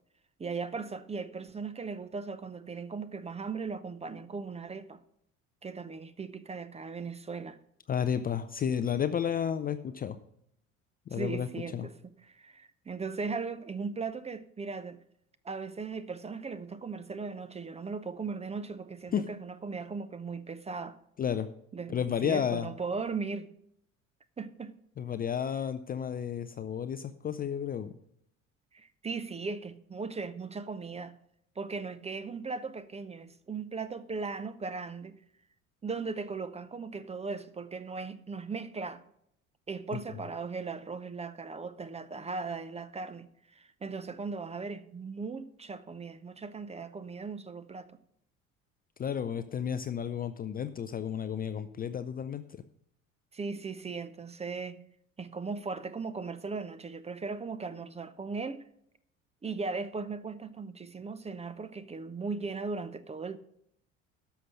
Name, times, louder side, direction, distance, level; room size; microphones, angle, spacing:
voice 1, 0.4-5.0 5.6-7.6 11.1-15.0 15.4-21.0 21.7-23.5 24.4-24.7 28.7-31.2 31.6-35.2 35.8-39.0 39.7-47.9 51.5-51.8 53.3-54.8 55.2-58.6 59.4-63.4, right 4 dB, 15° right, 0.7 m, -38 dB
voice 2, 7.9-10.2 11.1-11.5 11.7-11.9 19.1-19.2 21.2-21.5 21.9-22.7 25.0-28.0 39.9-40.0 49.0-52.6, left 8 dB, 20° left, 0.5 m, -32 dB
12.5 x 5.8 x 6.4 m
figure-of-eight pair, 60°, 41 cm